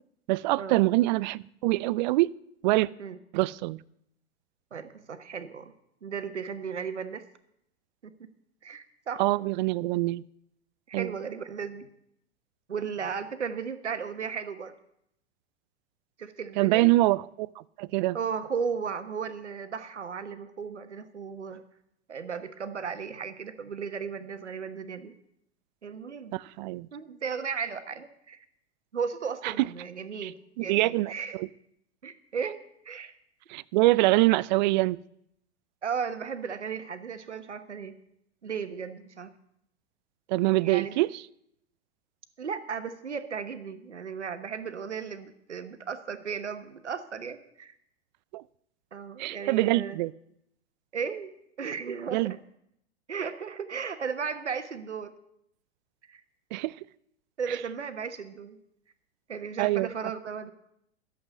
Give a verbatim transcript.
بس اكتر اه مغني انا بحبه قوي قوي قوي وائل أمم. جسار. وائل جسار حلو، ده اللي بيغني غريبة الناس. صح. اه بيغني غريبة الناس. حلوة ايوه. غريبة الناس دي. وعلى فكرة الفيديو بتاع الأغنية حلو برضه. شفت كان باين الفيديو؟ هو واخوه أو حاجة كده. هو أخوه هو اللي ضحى وعلم أخوه، وبعدين أخوه بقى بيتكبر عليه حاجة كده، فبيقول لي غريبة الناس غريبة الدنيا دي. المهم. صح ايوه. بس هي أغنية حلوة حلوة. هو صوته أصلا جميل دي جايه في جميل. المأساوية. إيه؟ جايه في الاغاني المأساوية انت. اه أنا بحب الأغاني الحزينة شوية، مش عارفة ليه. ليه بجد مش عارفة. طب ما يعني بتضايقكيش؟ لا بس هي بتعجبني، يعني بحب الأغنية اللي بت- بتأثر فيا، اللي هو بتأثر يعني. اه بحب يعني جلد آه، ذات. ايه. جلد. انا بحب اعيش الدور. انا بسميها بعيش الدور، يعني مش عارفه ده ايوه صح. فراغ ده ولا.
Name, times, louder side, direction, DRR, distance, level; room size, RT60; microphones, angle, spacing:
voice 1, 0.3-2.3 2.6-2.9 3.3-3.8 9.2-10.2 10.9-11.1 16.6-18.2 26.3-26.9 29.6-29.7 30.2-30.3 30.6-31.5 33.5-35.0 40.3-41.1 48.3-48.4 49.2-50.1 52.1-52.3 56.5-56.7 57.5-57.6 59.6-59.9, right 19 dB, 45° right, 22 dB, 0.4 m, -25 dB
voice 2, 4.7-5.7 6.0-7.2 8.0-8.3 8.6-9.2 10.9-11.9 12.7-14.7 16.2-16.9 18.1-21.6 22.1-25.1 25.8-26.4 26.9-28.4 28.9-31.4 32.0-32.6 32.8-33.1 35.8-37.9 38.4-39.3 40.6-41.0 42.4-47.7 48.9-50.0 50.9-51.3 51.6-52.4 53.1-55.1 56.1-56.2 57.4-58.6 59.3-60.5, right 6 dB, 90° right, 11 dB, 1.2 m, -35 dB
12.0 x 7.7 x 8.2 m, 0.75 s
hypercardioid pair, 105°, 34 cm